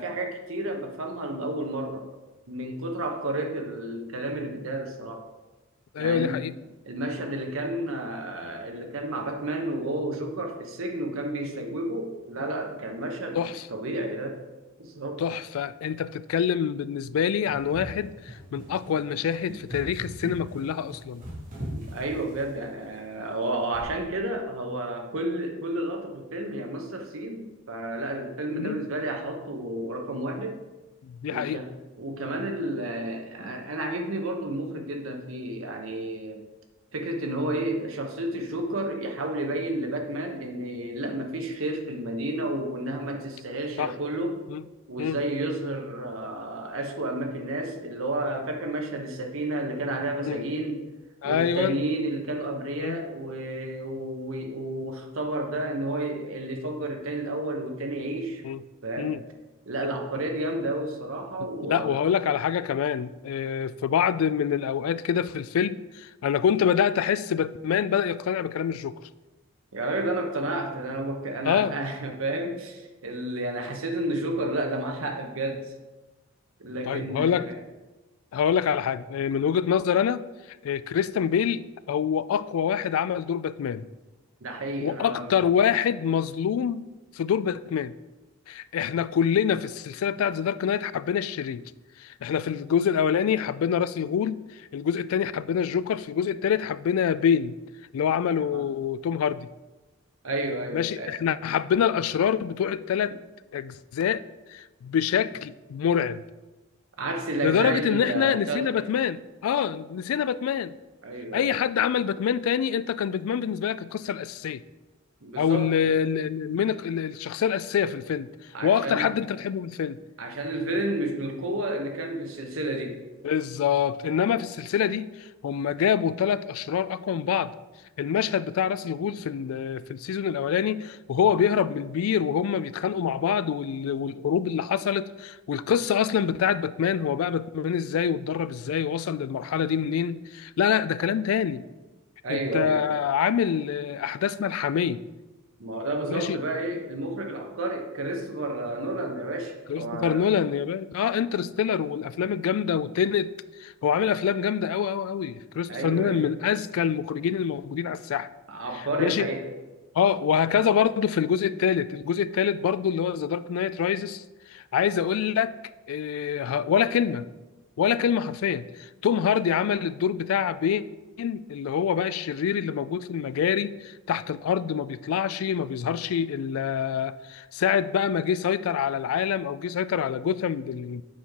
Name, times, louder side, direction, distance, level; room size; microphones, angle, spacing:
voice 1, 0.0-2.0 2.5-5.2 6.0-6.4 6.9-14.4 14.8-15.2 21.7-30.6 31.3-31.7 32.0-36.4 36.9-44.4 44.9-50.8 51.2-58.4 58.8-59.2 59.7-62.0 69.7-75.7 76.6-77.6 84.4-85.5 98.3-98.6 100.2-101.1 107.0-108.7 111.0-111.5 115.2-115.7 118.5-119.1 120.2-123.0 142.2-142.9 145.6-150.3 155.7-156.3 158.5-159.4, right 1 dB, 75° right, 1.1 m, -31 dB
voice 2, 5.9-6.5 13.4-13.7 15.2-21.2 28.5-28.8 31.0-31.6 43.8-43.9 44.5-44.6 45.0-45.2 50.2-50.4 51.2-51.8 52.8-53.0 58.4-58.6 59.0-59.2 61.7-69.0 71.5-71.8 76.9-77.5 78.3-80.2 80.6-81.6 81.9-83.8 84.8-86.9 87.2-87.9 88.5-91.6 92.0-94.4 94.7-97.6 97.9-99.5 100.7-103.2 103.5-104.2 104.5-106.2 107.4-110.7 111.3-114.6 115.4-118.3 118.6-120.0 123.2-127.5 128.0-141.6 142.3-145.0 146.1-146.4 149.7-158.3 159.0-159.3 160.0-164.2 164.5-165.5 165.9-167.2 167.8-170.8 171.2-181.0, left 8 dB, 90° left, 0.3 m, -26 dB
sound 1, 17.5-22.8 23.7-24.1, equal, 40° right, 2.0 m, -40 dB
8.5 x 5.6 x 3.6 m
head